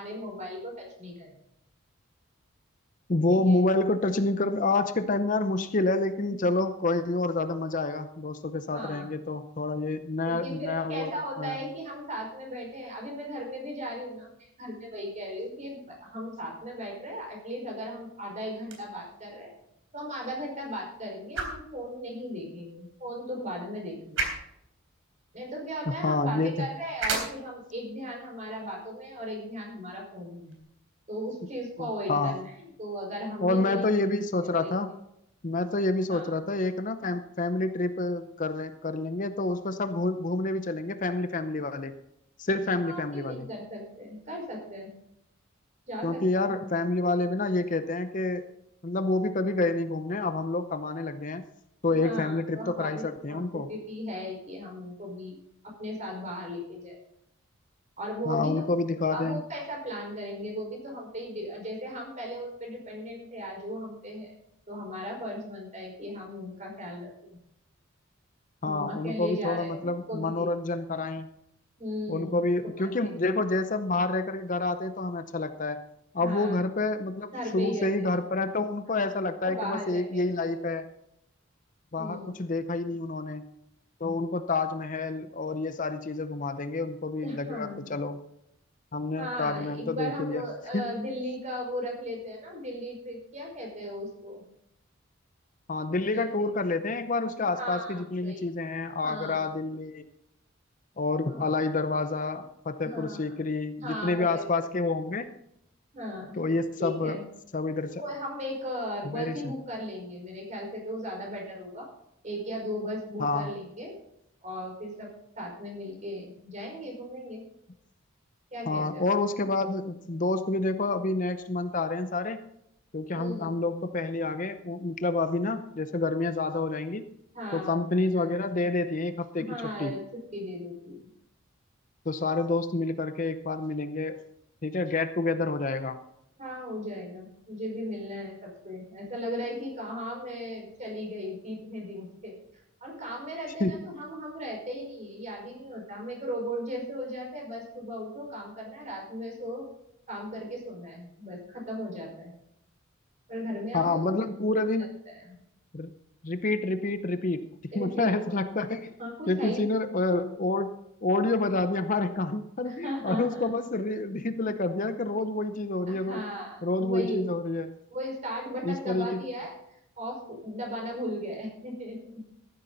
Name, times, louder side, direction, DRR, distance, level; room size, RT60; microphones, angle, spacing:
voice 1, 0.0-1.4 3.3-3.6 8.7-9.1 10.3-19.5 19.9-24.3 25.3-30.6 31.1-33.9 34.4-34.7 36.1-36.3 42.8-44.9 45.9-46.5 51.9-55.4 55.6-57.0 58.0-58.7 59.1-64.3 64.7-67.4 68.6-70.5 71.8-72.4 72.8-73.1 76.2-76.6 77.3-78.1 78.9-79.1 79.4-80.5 82.0-82.3 87.2-88.0 89.2-94.4 96.1-96.7 97.5-98.5 99.0-99.4 101.3-101.5 102.8-103.4 103.8-104.4 105.9-106.4 106.8-107.2 108.0-111.9 112.2-113.9 114.4-117.4 118.5-119.1 123.1-123.5 127.3-127.8 128.1-128.3 129.4-130.0 130.3-131.0 136.4-142.3 142.8-149.6 150.1-152.3 153.3-154.1 154.6-154.8 155.1-155.4 157.7-158.3 159.0-159.7 162.7-163.5 165.9-167.2 167.9-172.2, equal, 35° right, 0 dB, 5.2 m, -37 dB
voice 2, 3.1-11.1 11.4-11.6 25.9-26.7 31.8-32.4 33.4-34.9 35.4-42.0 42.4-43.5 46.0-48.5 48.8-51.4 51.8-53.7 58.3-59.4 68.6-71.3 72.1-75.8 76.1-80.9 81.9-83.4 84.0-88.2 88.9-90.4 90.7-90.9 95.7-100.0 101.0-105.3 106.4-107.2 107.5-108.0 109.0-109.5 113.2-113.5 118.7-122.4 122.9-127.0 127.5-129.5 129.8-130.0 132.1-134.2 134.6-136.0 143.6-143.7 153.7-154.9 155.7-155.9 156.2-158.9 159.3-166.3 166.6-167.7 168.6-169.2, left 2 dB, 40° left, 10 dB, 0.7 m, -28 dB
sound 1, 18.5-30.6, right 3 dB, 80° right, 3.7 m, -39 dB
14.0 x 12.0 x 4.0 m, 0.78 s
head